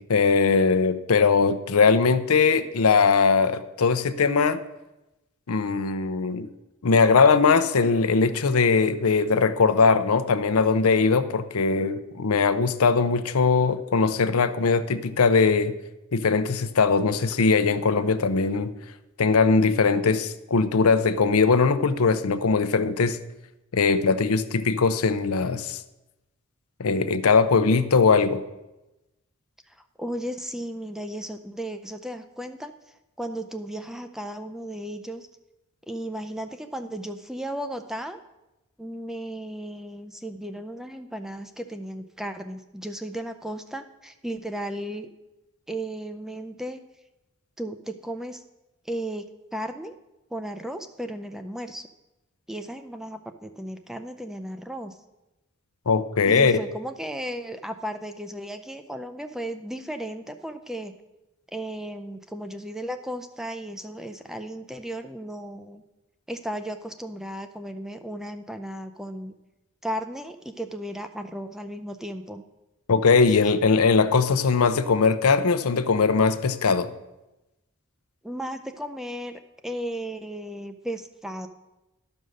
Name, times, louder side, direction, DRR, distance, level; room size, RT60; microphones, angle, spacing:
voice 1, 0.1-4.6 5.5-6.5 6.8-15.8 16.1-18.7 19.2-23.2 23.7-25.8 26.8-28.4 55.9-56.6 72.9-76.9, left 4 dB, 90° left, 11 dB, 0.6 m, -20 dB
voice 2, 29.7-32.7 33.2-35.3 35.9-38.2 38.8-45.1 45.7-46.8 47.6-48.4 48.9-49.2 49.5-49.9 50.3-51.9 52.5-55.0 56.2-60.9 61.5-65.8 66.3-69.3 69.8-72.4 78.2-81.5, right 1 dB, ahead, 7 dB, 0.4 m, -35 dB
12.5 x 5.3 x 6.4 m, 0.99 s
head